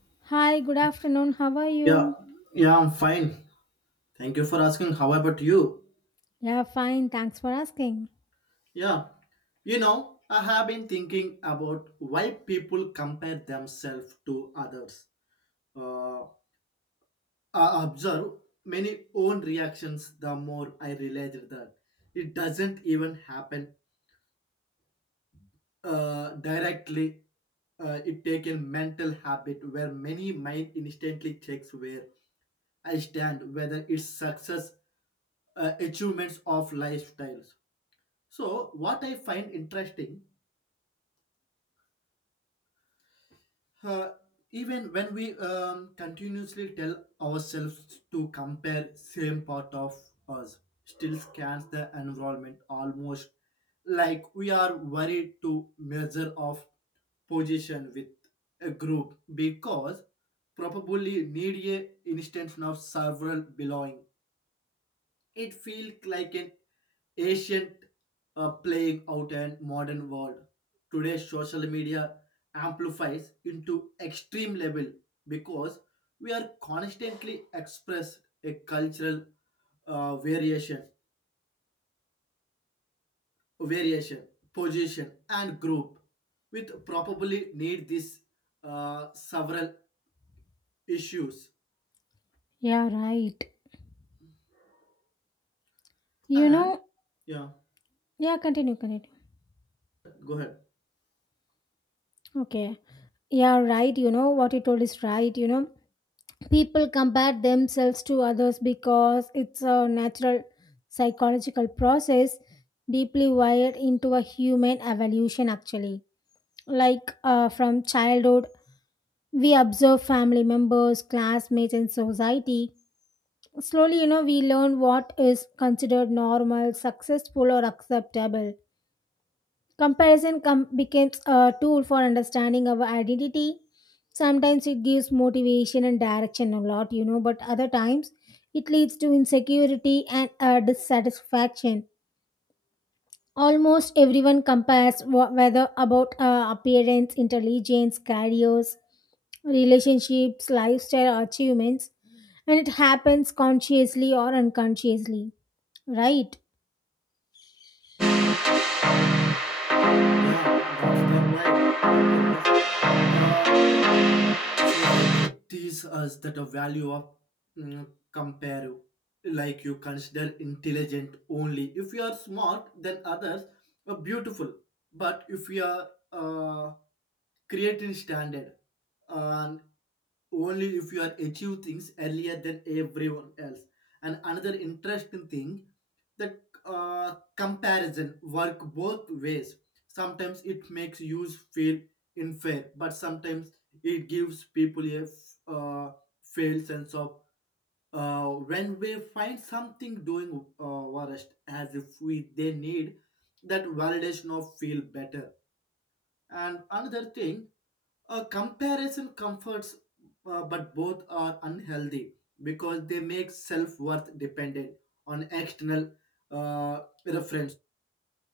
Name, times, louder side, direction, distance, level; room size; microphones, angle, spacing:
voice 1, 0.3-2.1 6.4-8.1 92.6-93.3 96.3-96.8 98.2-99.0 102.3-102.8 103.3-105.7 106.5-110.4 111.0-112.3 112.9-116.0 116.7-118.5 119.3-122.7 123.7-128.5 129.8-133.5 134.2-138.1 138.5-141.8 143.4-148.7 149.4-151.8 152.5-155.3 155.9-156.3, left 2 dB, 25° left, 0.3 m, -22 dB
voice 2, 1.6-3.4 4.2-5.8 8.7-9.1 9.6-15.0 15.7-16.3 17.5-18.4 18.6-21.7 22.1-23.7 25.8-27.2 27.8-32.1 32.8-34.7 35.6-37.4 38.3-40.2 43.8-44.1 44.5-47.8 48.1-50.0 50.3-50.5 51.0-53.3 53.8-56.6 57.3-58.1 58.6-60.0 60.6-64.0 65.4-66.5 67.2-67.7 68.4-70.4 70.9-72.2 72.5-74.9 75.3-75.8 76.2-78.2 78.4-79.2 79.9-80.9 83.6-84.2 84.5-85.9 86.5-88.2 88.6-89.7 90.9-91.5 94.2-94.3 96.3-96.7 97.3-97.5 100.2-100.6 160.2-162.5 163.1-163.6 164.6-167.1 167.6-168.8 169.2-173.5 173.9-174.6 174.9-176.7 177.5-178.5 179.1-179.6 180.3-183.6 184.0-185.6 186.2-186.4 186.6-189.5 189.9-191.8 192.2-193.5 193.8-195.1 195.5-196.0 196.3-197.2 197.9-202.9 203.4-205.3 206.3-207.5 208.1-209.8 210.2-212.1 212.4-214.7 215.1-215.9 216.3-217.5, right 1 dB, 70° left, 1.7 m, -31 dB
sound 1, 158.0-165.3, right 1 dB, 5° right, 1.0 m, -22 dB
4.4 x 2.8 x 2.5 m
head